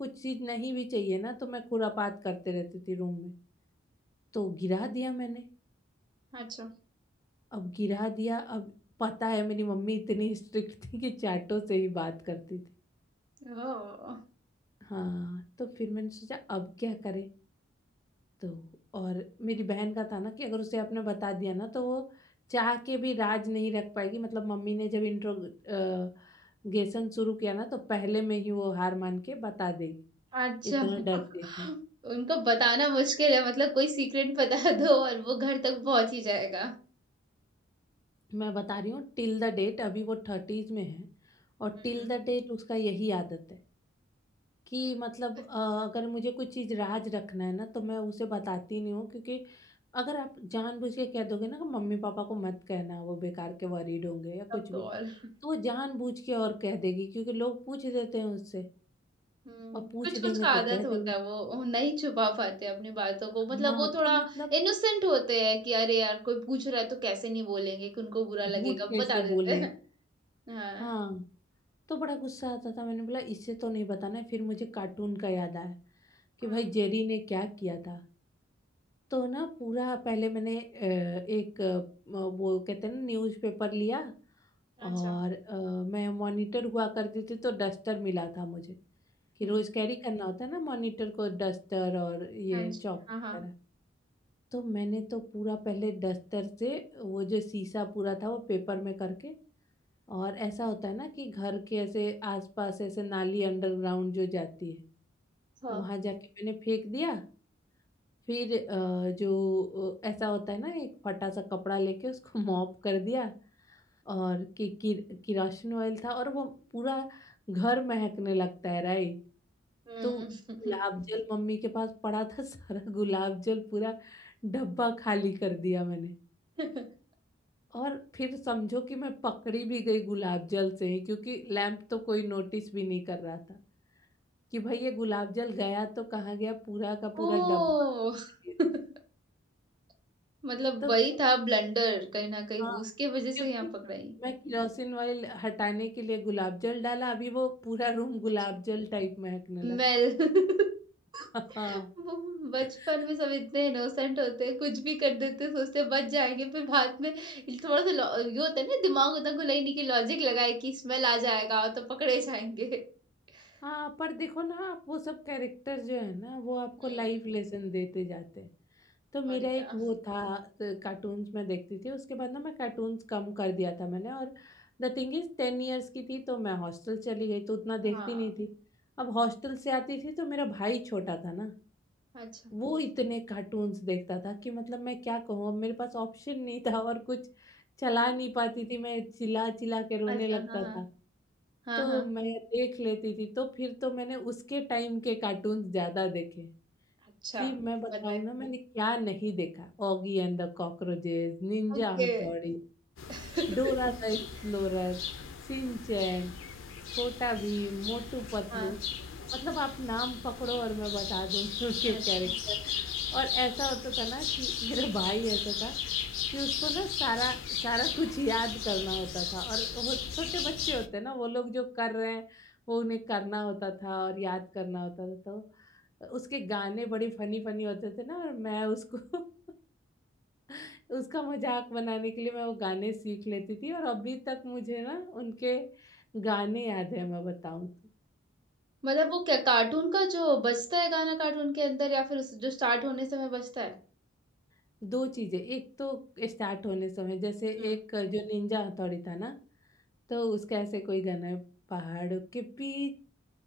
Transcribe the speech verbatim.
कुछ चीज़ नहीं भी चाहिए ना तो मैं खुरापात करते रहती थी रूम में। तो गिरा दिया मैंने। अच्छा। अब गिरा दिया, अब पता है मेरी मम्मी इतनी स्ट्रिक्ट थी कि चाटों से ही बात करती थी। ओह। हाँ, तो फिर मैंने सोचा अब क्या करें। तो और मेरी बहन का था ना कि अगर उसे आपने बता दिया ना तो वो चाह के भी राज नहीं रख पाएगी। मतलब मम्मी ने जब इंट्रोगेशन शुरू किया ना तो पहले में ही वो हार मान के बता देगी, अच्छा। इतना डरती थी। उनको बताना मुश्किल है, मतलब कोई सीक्रेट बता दो और वो घर तक पहुँच ही जाएगा। मैं बता रही हूँ टिल द डेट, अभी वो थर्टीज में है और हुँ, टिल हुँ। द डेट उसका यही आदत है कि मतलब अ, अगर मुझे कोई चीज़ राज रखना है ना तो मैं उसे बताती नहीं हूँ, क्योंकि अगर आप जानबूझ के कह दोगे ना कि मम्मी पापा को मत कहना, वो बेकार के वरीड होंगे या कुछ ऑफ़ भी, कोर्स। तो वो जानबूझ के और कह देगी क्योंकि लोग पूछ देते हैं उससे और हुँ, पूछ कुछ-कुछ देंगे का तो कह आदत होता देगी। है, वो वो नहीं छुपा पाते अपनी बातों को, मतलब वो हाँ, तो थोड़ा मतलब इनोसेंट होते हैं कि अरे यार कोई पूछ रहा है तो कैसे नहीं बोलेंगे कि उनको बुरा झूठ लगेगा, बता कैसे देते बोलें। हैं। हाँ, हाँ, तो बड़ा गुस्सा आता था। मैंने बोला इससे तो नहीं बताना है। फिर मुझे कार्टून का याद आया कि भाई हाँ, जेरी ने क्या किया था। तो ना पूरा पहले मैंने अ, एक अ, वो कहते हैं ना न्यूज़पेपर लिया अच्छा। और अ, मैं मॉनिटर हुआ करती थी तो डस्टर मिला था मुझे कि हुँ, रोज़ कैरी करना होता है ना मॉनिटर को, डस्टर और हाँ ये जी। चॉक हाँ, हाँ। वगैरह। तो मैंने तो पूरा पहले डस्टर से वो जो शीशा पूरा था वो पेपर में करके, और ऐसा होता है ना कि घर के ऐसे आसपास ऐसे नाली अंडरग्राउंड जो जाती है हाँ, वहां जाके मैंने फेंक दिया। फिर अ, जो अ, ऐसा होता है ना एक फटा सा कपड़ा लेके उसको मॉप कर दिया और कि, कि किरोसिन ऑयल था और वो पूरा घर महकने लगता है, राइट। तो हुँ। गुलाब जल मम्मी के पास पड़ा था सारा गुलाब जल पूरा डब्बा खाली कर दिया मैंने। और फिर समझो कि मैं पकड़ी भी गई गुलाब जल से ही, क्योंकि लैंप तो कोई नोटिस भी नहीं कर रहा था कि भाई ये गुलाब जल गया तो कहाँ गया, पूरा का पूरा डब्बा। ओह! मतलब तो वही था ब्लंडर कहीं न कहीं, हाँ, उसके वज़ह से यहाँ क्योंकि पकड़ाई। मैं केरोसिन ऑयल हटाने के लिए गुलाब जल डाला, अभी वो पूरा रूम गुलाब जल टाइप महकने लगा। स्मेल। हाँ, वो बचपन में सब इतने इनोसेंट होते हैं, कुछ भी कर देते हैं, सोचते हैं बच जाएँगे, फिर बाद में थोड़ा-सा लॉ ये होता है ना, दिमाग उतना खुला ही नहीं कि लॉजिक लगाए कि स्मेल आ जाएगा तो पकड़े जाएँगे। हाँ, पर देखो ना आप वो सब कैरेक्टर जो है ना वो आपको हुँ, लाइफ लेसन देते जाते हैं। तो और मेरा एक क्या। वो था, कार्टून्स मैं देखती थी, उसके बाद ना मैं कार्टून्स कम कर दिया था मैंने। और the thing is ten years की थी तो मैं हॉस्टल चली गई तो उतना देखती नहीं हाँ, थी। अब हॉस्टल से आती थी तो मेरा भाई छोटा था ना, अच्छा। वो इतने कार्टून्स देखता था कि मतलब मैं क्या कहूँ, अब मेरे पास ऑप्शन नहीं था और कुछ चला नहीं पाती थी, मैं चिल्ला चिल्ला के रोने अच्छा, हाँ, लगता हाँ। था। हाँ, तो हाँ। मैं देख लेती थी तो फिर तो मैंने उसके टाइम के कार्टून्स ज़्यादा देखे अच्छा, कि मैं बताऊँ ना बताइए। मैंने क्या नहीं देखा। Oggy and the cockroaches, Ninja okay. हथौड़ी, डोरा द एक्सप्लोरर, शिनचैन, छोटा भीम, मोटू पतलू, हाँ, मतलब आप नाम पकड़ो और मैं बता दूँगी उसके अच्छा। कैरेक्टर। और ऐसा होता था ना कि मेरा भाई ऐसा था कि उसको ना सारा सारा कुछ याद करना होता था, और वो छोटे बच्चे होते हैं ना वो लोग जो कर रहे हैं वो उन्हें करना होता था और याद करना होता था। तो उसके गाने बड़े फनी फनी होते थे ना, और मैं उसको उसका मजाक बनाने के लिए मैं वो गाने सीख लेती थी और अभी तक मुझे ना उनके गाने याद है, मैं बताऊं तो। मतलब वो क्या कार्टून का जो बजता है गाना कार्टून के अंदर या फिर उस जो स्टार्ट होने समय बजता है? दो चीजें, एक तो स्टार्ट होने समय जैसे हुँ। एक जो निंजा हथौड़ी था ना, तो उसका ऐसे कोई गाना है, पहाड़ों के पीछे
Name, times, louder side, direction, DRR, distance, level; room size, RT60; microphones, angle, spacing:
voice 1, 0.0-3.3 4.3-5.4 7.5-8.7 9.0-12.6 14.8-17.3 18.4-18.7 18.9-22.0 22.5-30.0 30.6-31.7 38.3-41.1 41.6-43.6 44.7-54.8 55.4-58.6 59.7-61.1 63.5-64.5 68.5-69.7 70.8-71.2 71.9-75.7 76.4-78.0 79.1-84.1 84.8-88.7 89.4-93.0 93.3-93.5 94.5-99.3 100.1-104.8 105.7-107.2 108.3-113.3 113.7-113.8 114.1-119.2 120.0-120.3 120.6-126.1 127.7-133.6 134.5-137.7 138.4-138.5 140.8-140.9 142.6-142.8 143.4-143.7 144.2-149.8 151.3-151.9 152.6-152.9 163.6-168.5 169.1-178.5 179.0-181.5 182.5-190.9 191.8-196.5 197.3-202.6 203.5-205.0 205.5-206.3 207.0-208.8 209.3-216.0 216.3-225.4 226.0-229.2 230.5-237.7 244.8-249.3 250.1-251.4 251.7-252.9, left 1 dB, 15° left, 9 dB, 0.4 m, -33 dB
voice 2, 6.3-6.7 13.4-14.2 30.3-30.9 31.4-31.8 32.0-36.7 41.9-42.1 54.5-55.1 59.5-64.2 64.5-69.7 70.5-70.9 76.5-76.7 84.8-85.2 89.4-89.7 92.5-92.8 93.1-93.4 105.6-105.8 119.9-120.3 120.6-120.7 126.6-126.8 137.2-138.3 138.6-138.8 140.4-144.1 149.6-150.4 151.1-151.3 151.5-162.8 163.3-163.4 166.8-167.0 169.3-169.8 177.8-178.1 182.1-182.3 190.1-190.8 191.7-192.1 197.2-197.5 197.9-198.2 201.7-202.3 203.1-203.6 208.5-208.7 211.8-212.3 238.8-243.7 247.6-247.8, right 2 dB, 25° right, 6 dB, 0.7 m, -30 dB
sound 1, 203.0-220.9, left 9 dB, 85° left, 0.5 m, -36 dB
3.9 x 2.7 x 4.8 m, 0.38 s
head